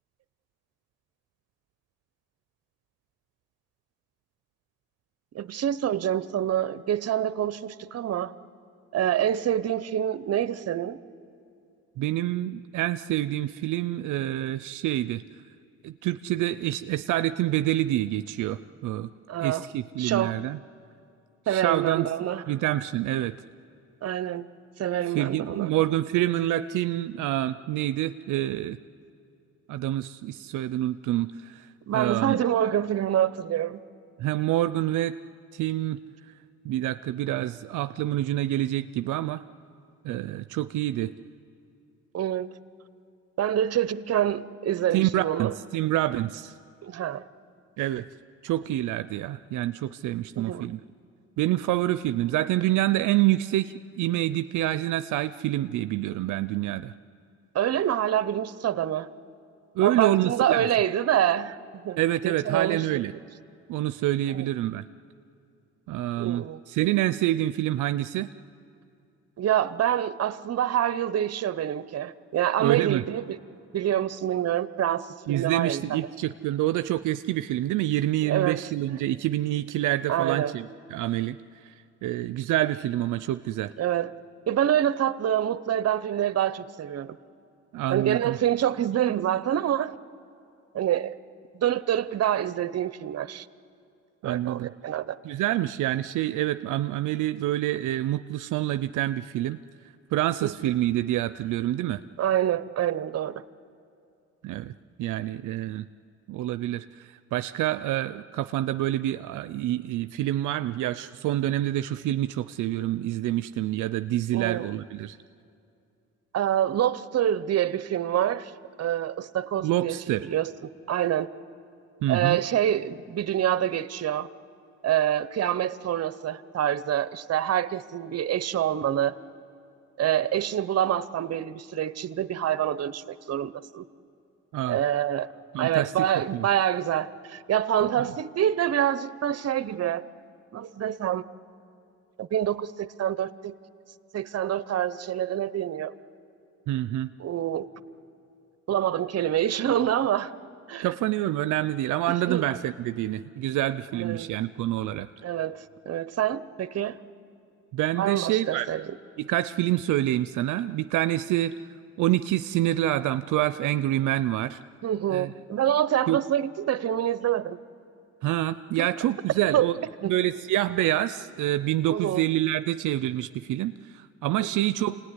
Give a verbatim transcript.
Ya bir şey soracağım sana. Geçen de konuşmuştuk ama e, en sevdiğin film neydi senin? Benim en sevdiğim film e, şeydi. E, Türkçe'de Eş- Esaretin Bedeli diye geçiyor. E, Aa, eski Shaw. filmlerden. Severim ben de Shawshank onu. Redemption, evet. Aynen. Severim ben de Fergi- onu. Morgan Freeman'la Tim aa, neydi? E, adamın is- soyadını unuttum. Ben de sadece Morgan filmini hatırlıyorum. Hem Morgan ve Tim, bir dakika, biraz aklımın ucuna gelecek gibi ama e, çok iyiydi. Evet. Ben de çocukken Tim izlemiştim Robbins, onu. Tim Robbins. Ha. Evet, çok iyilerdi ya. Yani çok Hı sevmiştim o hı. filmi. Benim favori filmim. Zaten dünyanın da en yüksek IMDb'sine sahip film diye biliyorum ben dünyada. Öyle mi? Hala birinci sırada mı? Ha, Öyle olması baktığımda lazım. öyleydi de. Evet, evet, Geçen halen olmuştur öyle. demiş. Onu Evet. söyleyebilirim ben. Am, Hı. senin en sevdiğin film hangisi? Ya ben aslında her yıl değişiyor benimki. Yani Öyle mi? Amélie diye bi- biliyor musun bilmiyorum. Fransız filmi var ya bir İzlemiştim tane. ilk çıktığında. O da çok eski bir film değil mi? yirmi yirmi beş yıl Evet. önce, iki bin ikilerde falan Aynen. çekti Amelie. Ee, güzel bir film ama çok güzel. Evet. Ya ben öyle tatlı, mutlu eden filmleri daha çok seviyorum. Hani genel Anladım. film çok izlerim zaten ama hani dönüp dönüp bir daha izlediğim filmler böyle oluyor Anladım. genelde. Güzelmiş yani, şey, evet, Am Amélie böyle e, mutlu sonla biten bir film. Hı Fransız hı. filmiydi diye hatırlıyorum değil mi? Aynen, aynen doğru. Evet. Yani e, olabilir. Başka e, kafanda böyle bir a, i- i- film var mı? Ya şu son dönemde de şu filmi çok seviyorum, izlemiştim, ya da diziler Hmm. olabilir. Ee, Lobster diye bir film var. Ee, Istakoz diye Lobster. çeviriyorsun. Aynen. Hı hı. Ee, şey bir dünyada geçiyor. Ee, kıyamet sonrası tarzı. İşte herkesin bir eşi olmalı. Ee, eşini bulamazsan belli bir süre içinde bir hayvana dönüşmek zorundasın. Aa, Ee, evet fantastik bir baya, film. baya güzel. Ya fantastik değil de birazcık da şey gibi nasıl desem bin dokuz yüz seksen dört seksen dört tarzı şeylere ne deniyor? Hı hı. Hmm, bulamadım kelimeyi şu anda ama. Kafanı yorma, önemli değil, ama anladım ben senin dediğini. Güzel bir filmmiş Evet, yani, konu olarak. evet, evet. Sen peki var Bende mı şey başka var. sevdiğin? Birkaç film söyleyeyim sana. Bir tanesi on iki Sinirli Adam, on iki Angry Men var. Hı Ee, hı. Ben onun çok tiyatrosuna gittim de filmini izlemedim. ha ya, çok güzel. O böyle siyah beyaz, e, Hı hı. bin dokuz yüz ellilerde çevrilmiş bir film. Ama şeyi çok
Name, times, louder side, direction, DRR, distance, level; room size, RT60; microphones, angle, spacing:
voice 1, 5.3-8.3 8.9-11.0 19.3-19.7 20.0-20.3 21.5-22.4 24.0-24.5 24.8-25.7 31.9-33.8 42.1-42.5 43.4-45.5 46.8-47.2 50.4-50.7 57.5-59.1 59.8-62.9 64.3-64.5 66.2-66.6 69.4-73.4 73.7-76.1 78.3-78.6 80.1-80.5 83.8-84.1 84.5-87.2 87.9-90.0 90.7-91.1 91.5-93.5 94.2-95.2 100.4-100.5 102.2-103.4 114.3-114.7 116.3-118.5 118.8-120.5 120.9-121.3 122.1-124.3 124.8-129.1 130.0-133.8 134.7-135.3 135.6-140.0 140.5-141.2 142.2-143.5 144.1-145.9 147.2-147.7 148.7-150.3 150.7-150.9 152.1-152.5 153.9-154.3 155.2-157.0 158.0-159.0 164.8-167.6 168.8-168.9 169.5-169.7 170.0-170.2 171.9-172.2, right 11 dB, 55° right, 15 dB, 0.9 m, -26 dB
voice 2, 12.0-15.2 15.8-19.1 19.4-20.6 21.5-22.1 22.5-23.3 25.1-28.8 29.7-31.7 31.9-32.4 34.2-35.2 35.5-36.0 36.6-39.4 40.0-41.1 44.9-46.5 47.8-48.1 48.4-50.8 51.4-56.9 59.8-60.7 62.0-63.1 63.7-64.8 65.9-68.3 72.6-73.0 75.3-81.4 82.0-83.7 87.7-88.4 94.2-94.7 95.2-99.6 100.1-102.0 104.4-104.7 105.0-105.9 106.3-115.2 119.6-120.3 122.0-122.4 134.5-134.8 135.5-135.9 136.3-136.5 138.0-138.1 146.7-147.1 150.8-155.1 157.7-158.7 159.3-161.5 162.0-164.6 165.1-165.3 166.1-166.2 168.2-169.8 170.0-175.0, right 14 dB, 80° right, 12 dB, 0.6 m, -27 dB
27.5 x 18.5 x 9.8 m, 2.6 s
cardioid pair, 90°, 30 cm